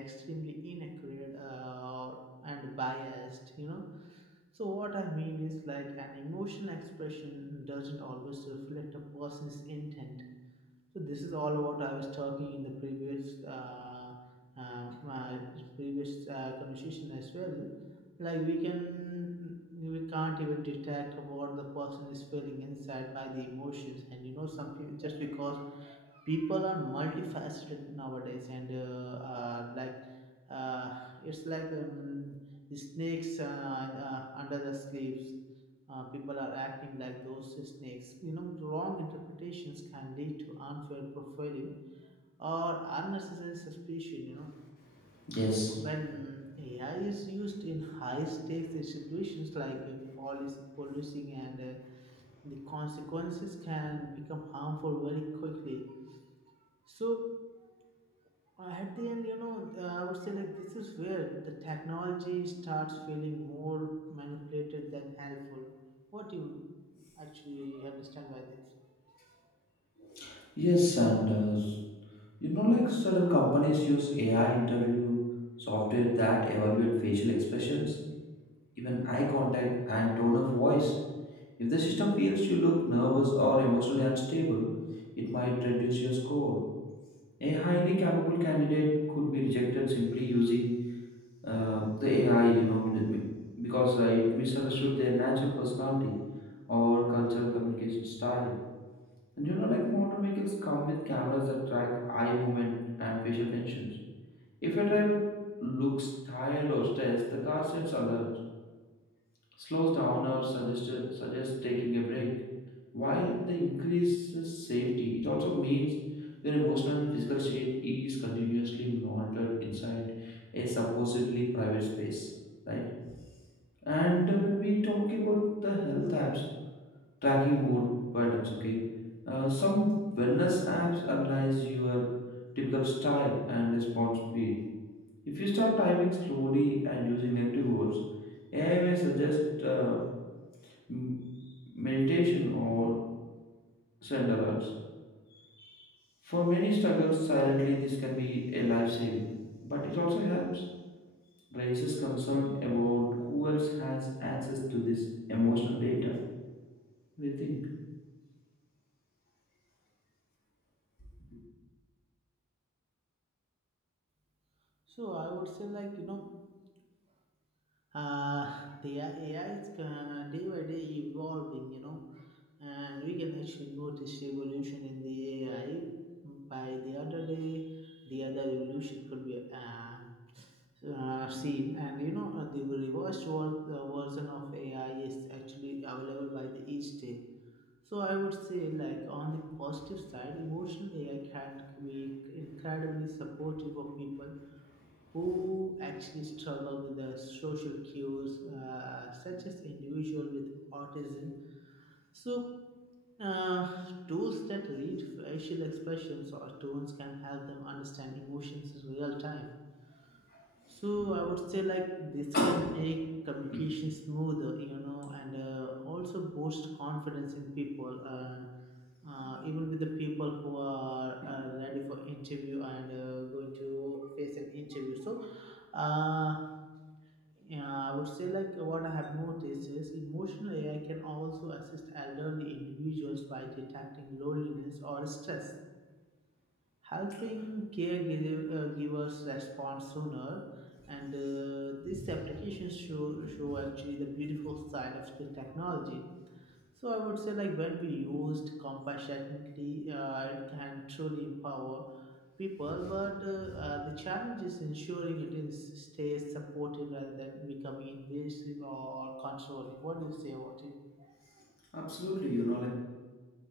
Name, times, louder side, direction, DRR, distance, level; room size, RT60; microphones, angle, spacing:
voice 1, 0.0-4.3 4.6-10.4 10.9-14.1 14.6-17.7 18.2-29.9 30.5-32.4 32.7-35.2 35.9-39.1 39.4-41.7 42.4-44.5 45.7-52.1 52.4-56.2 56.9-57.2 57.6-57.7 58.6-65.7 66.1-66.6 67.2-68.5 69.2-69.3 165.0-166.3 167.9-172.3 172.6-175.9 176.2-180.1 180.3-180.5 180.8-187.2 187.9-194.3 195.1-200.4 200.7-201.3 201.6-202.5 203.2-209.5 210.7-218.7 219.0-226.4 227.4-235.5 236.8-240.4 240.9-246.0 246.4-246.5 246.8-252.1 252.4-260.7 261.0-261.1, right 1 dB, 25° right, 3 dB, 0.5 m, -38 dB
voice 2, 45.3-45.8 70.0-71.8 72.4-75.2 75.7-78.0 78.8-80.9 81.6-84.7 85.2-86.6 87.4-90.7 91.4-93.2 93.6-96.1 96.7-98.5 99.4-103.9 104.6-105.2 105.6-108.3 109.6-112.3 112.9-115.9 116.4-122.3 122.7-122.8 123.9-126.4 127.2-127.9 128.1-128.8 129.3-132.0 132.6-134.5 135.3-138.0 138.5-140.0 140.9-141.1 141.7-143.0 144.0-144.7 145.6-145.8 146.3-149.3 149.6-150.6 151.5-155.0 155.3-156.2 157.2-157.6 212.3-212.5 261.7-262.7, left 1 dB, 45° left, -3 dB, 1.1 m, -29 dB
5.1 x 2.9 x 3.3 m, 1.3 s
head